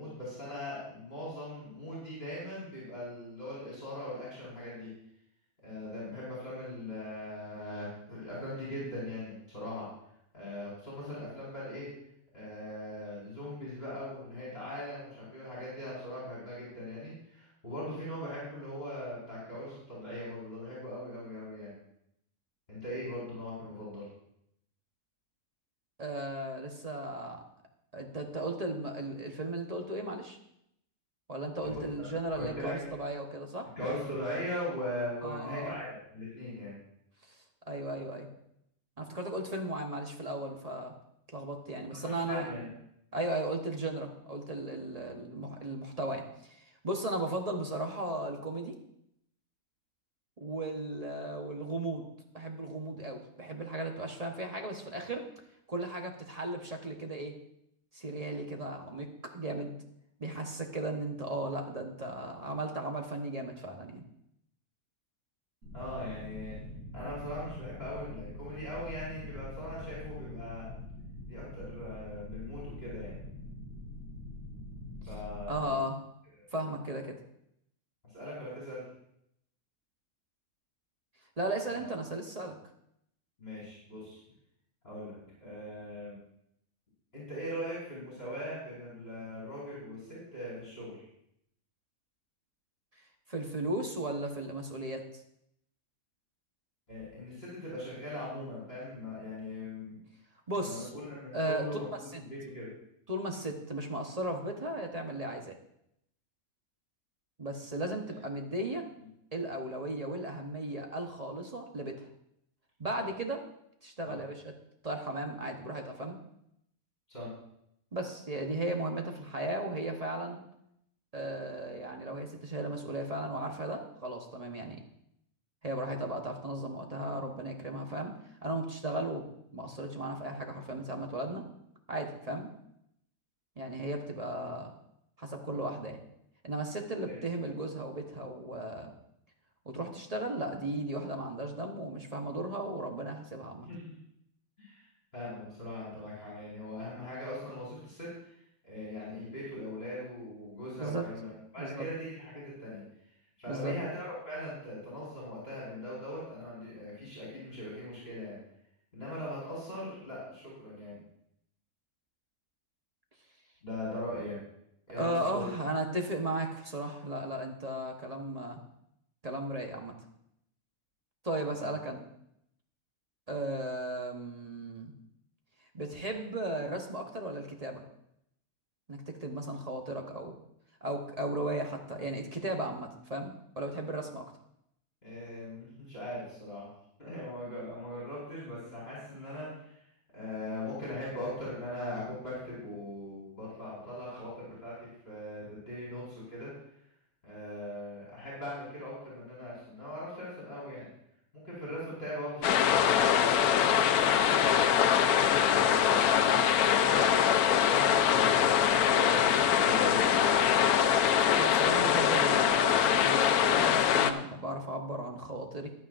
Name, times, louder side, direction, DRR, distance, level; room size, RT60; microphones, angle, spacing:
voice 1, 0.0-4.9 5.6-9.9 10.3-11.9 12.3-21.7 22.7-24.0 31.6-31.8 32.3-32.9 33.8-36.8 42.0-42.7 65.7-66.6 66.9-70.7 71.3-73.2 75.1-75.8 78.1-78.8 81.7-81.9 83.4-84.2 84.8-85.1 85.4-86.2 87.1-91.1 96.9-100.0 100.6-102.7 108.1-108.2 113.0-113.1 114.0-114.2 117.1-117.3 137.1-137.2 143.6-143.9 144.6-144.8 145.1-148.3 148.6-152.8 153.4-158.4 158.9-161.0 163.6-164.4 164.9-165.5 171.5-171.7 185.0-186.7 187.0-189.8 190.1-196.5 197.2-200.9 201.3-204.7 205.4-207.0 207.6-210.7, left 1 dB, 40° left, -8 dB, 5.1 m, -40 dB
voice 2, 26.0-27.4 27.9-30.4 31.3-33.7 35.2-35.7 37.3-38.3 39.0-40.9 41.3-42.5 43.1-48.7 50.4-52.1 52.3-55.3 55.7-57.3 57.9-59.7 60.2-64.0 75.5-76.0 76.5-77.1 81.4-82.6 93.3-95.0 100.5-100.9 101.3-101.8 102.1-102.2 103.1-105.5 107.4-108.8 109.3-112.1 112.8-113.4 113.8-114.4 114.8-116.2 117.9-120.4 121.1-124.8 125.6-128.1 128.4-129.2 129.5-131.4 131.9-132.5 133.6-134.7 135.2-136.0 136.4-138.9 139.6-143.7 150.8-151.0 151.6-151.9 153.5-153.8 165.0-168.6 169.2-169.9 171.2-172.0 173.3-174.9 175.7-177.8 178.9-180.4 180.8-184.2 211.3-215.7, right 1 dB, 30° right, 2 dB, 1.0 m, -36 dB
underwater roar, 65.6-75.6, left 1 dB, 70° right, 3.9 m, -44 dB
sound 1, 202.4-214.1, left 9 dB, 80° left, 1.1 m, -24 dB
15.0 x 10.5 x 2.5 m, 0.75 s
omnidirectional pair, 1.5 m